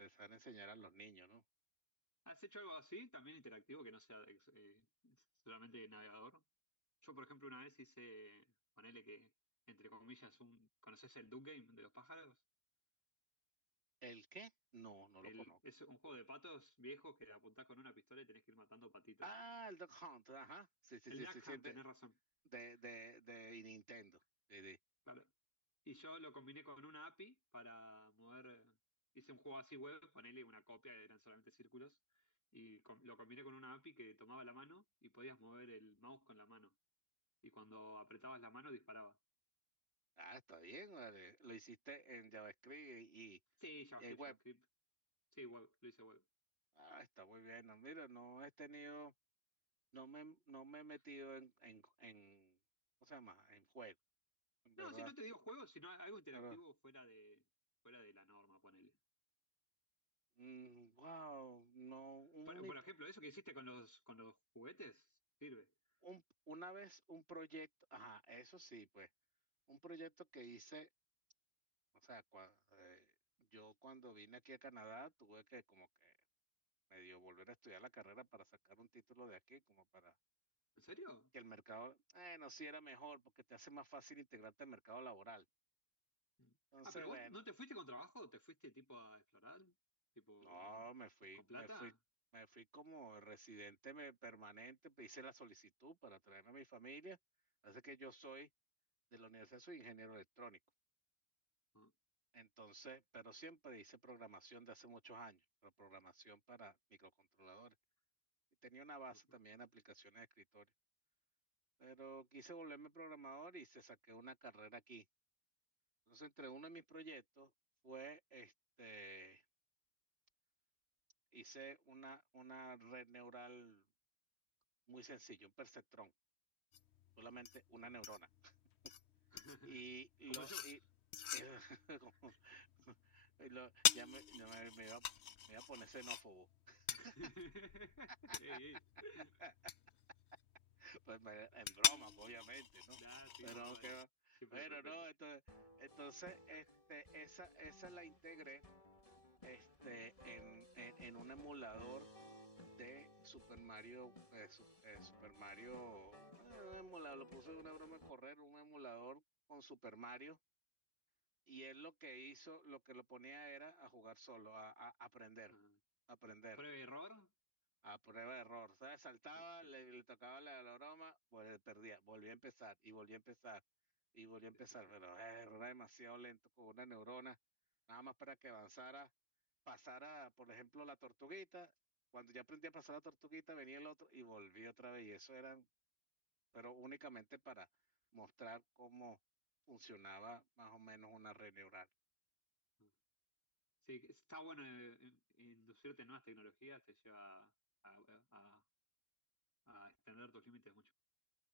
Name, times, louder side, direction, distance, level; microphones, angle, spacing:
voice 1, 0.0-1.4 14.0-15.6 19.2-21.8 22.5-24.2 24.5-24.8 40.2-43.4 44.0-44.4 46.8-49.1 49.9-52.6 53.0-53.9 54.6-55.1 56.3-56.6 60.4-62.7 66.0-69.1 69.7-70.9 72.0-73.1 73.5-76.1 76.9-80.1 81.3-85.4 86.7-87.4 90.4-91.9 92.3-97.2 97.6-98.5 99.1-100.6 102.3-107.7 108.6-110.7 111.8-115.0 116.1-117.5 117.8-118.5 118.8-119.4 121.3-123.8 124.9-126.1 127.2-128.5 129.6-130.8 131.3-135.1 135.5-137.1 138.3-138.6 139.4-139.5 140.8-143.0 143.4-148.6 149.4-152.1 152.8-159.2 159.5-160.4 161.5-165.5 166.1-166.6 167.8-173.6 174.1-177.4 177.9-179.1 179.7-181.7 182.1-185.7 186.5-187.7 188.1-189.2 189.7-191.9, right 3 dB, 65° right, 3.1 m, -54 dB
voice 2, 2.3-6.4 7.0-8.5 8.8-9.3 9.7-12.4 15.2-19.3 21.1-22.1 25.1-25.3 25.9-28.8 29.1-32.0 32.5-36.7 37.4-39.2 43.6-44.6 45.3-46.2 54.8-57.4 57.8-58.9 62.5-65.1 65.4-65.7 80.8-81.3 86.4-86.6 86.8-89.8 90.2-90.8 91.3-92.0 101.7-101.9 127.8-128.0 129.3-129.8 130.3-130.7 132.3-132.4 136.9-139.3 141.6-141.7 143.0-143.9 144.4-145.0 165.5-165.7 166.6-167.3 192.8-192.9 193.8-197.5 197.8-198.6 199.7-200.9, equal, 15° left, 3.7 m, -55 dB
sound 1, 126.7-144.0, left 9 dB, 75° left, 1.1 m, -45 dB
sound 2, 145.5-158.1, left 1 dB, 30° left, 3.3 m, -61 dB
omnidirectional pair, 1.1 m